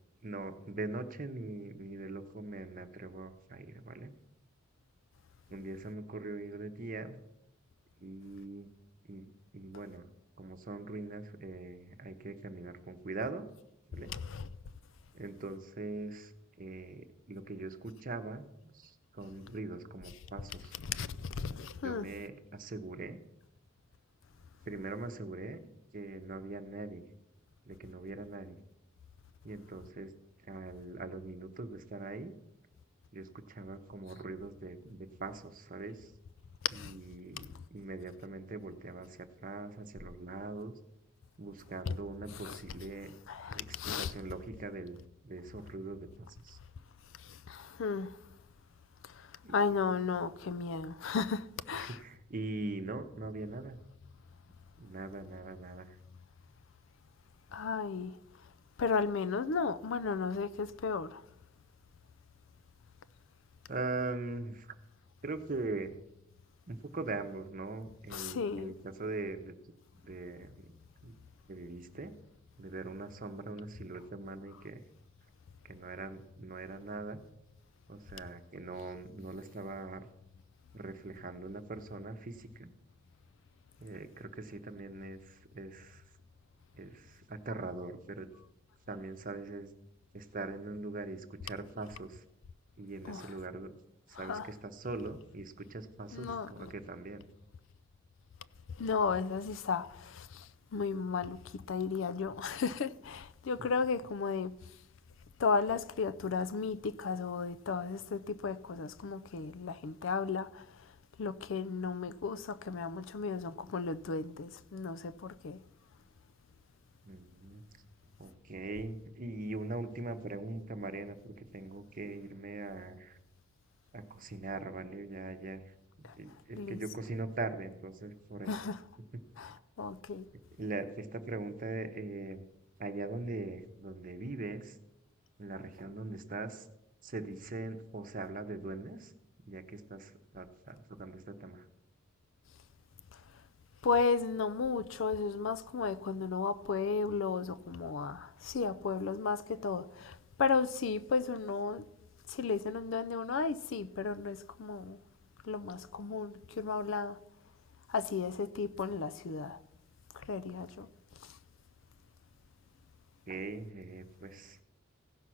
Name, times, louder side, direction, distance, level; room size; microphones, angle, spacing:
voice 1, 0.2-4.1 5.5-7.2 8.0-8.7 9.1-9.3 9.5-10.1 10.4-13.5 13.9-14.1 15.1-16.3 16.6-20.7 21.4-23.2 24.7-25.6 25.9-27.0 27.7-28.6 29.4-30.1 30.5-32.3 33.1-36.1 36.7-40.7 41.4-43.2 43.6-46.6 49.4-49.5 51.7-53.8 54.8-56.0 63.7-64.7 65.2-66.0 66.7-69.5 70.0-70.5 71.0-71.2 71.5-72.1 72.6-74.8 75.6-77.2 77.9-80.1 80.7-82.7 83.8-86.0 86.7-88.3 88.9-89.7 90.1-92.2 92.8-93.7 94.1-97.2 117.0-117.6 118.2-123.2 123.9-125.6 126.0-128.5 130.6-132.4 132.8-134.8 135.4-136.7 137.0-139.1 139.4-141.7 163.3-164.6, right 2 dB, 40° right, 0.8 m, -42 dB
voice 2, 14.1-14.5 20.8-22.1 36.7-36.9 41.9-42.0 42.4-42.6 43.3-44.1 47.5-48.1 49.5-52.0 57.5-58.1 58.8-61.2 68.1-68.7 93.0-93.3 94.2-94.5 96.1-96.7 98.8-100.4 100.7-104.5 105.4-110.6 111.2-115.6 126.5-126.8 128.5-128.8 129.4-130.2 143.8-151.9 152.3-155.0 155.4-157.2 157.9-159.6 160.3-160.9, left 5 dB, 65° left, 0.4 m, -34 dB
15.5 x 5.7 x 6.2 m
head